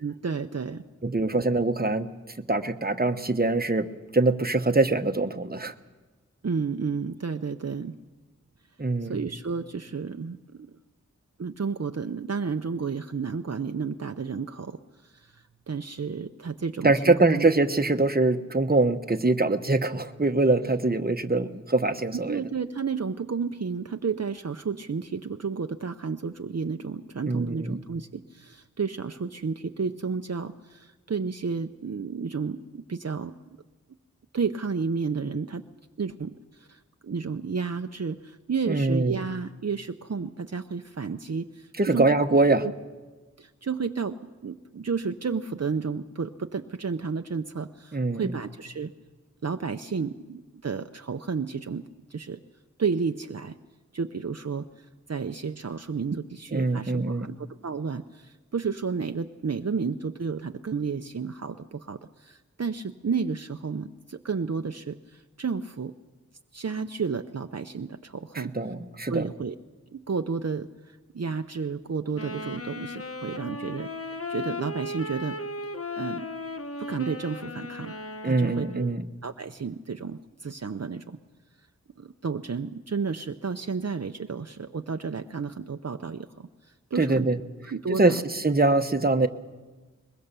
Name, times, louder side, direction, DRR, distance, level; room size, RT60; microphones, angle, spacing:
voice 1, 0.0-0.8 6.4-8.0 9.0-10.7 11.4-17.5 22.1-33.3 34.3-35.6 36.0-42.1 42.6-42.7 43.4-48.9 49.4-51.8 52.1-52.4 52.8-53.5 53.9-65.9 66.5-68.5 69.1-69.5 69.9-73.9 74.3-75.4 75.9-76.4 76.8-77.9 78.2-78.9 79.2-81.2 82.0-87.3 87.6-88.2, right 5 dB, 60° right, 7 dB, 0.7 m, -32 dB
voice 2, 1.0-2.1 2.5-3.9 4.1-5.7 8.8-9.2 16.8-22.4 27.3-27.8 38.7-39.2 41.8-42.6 47.9-48.3 56.5-57.3 68.3-69.2 78.2-79.0 87.0-87.4 87.9-89.3, right 2 dB, 30° right, 7 dB, 1.1 m, -23 dB
Wind instrument woodwind instrument, 72.1-79.1, left 2 dB, 50° left, 1.1 m, -36 dB
21.5 x 21.5 x 6.8 m, 1.3 s
wide cardioid pair, 45°, 30 cm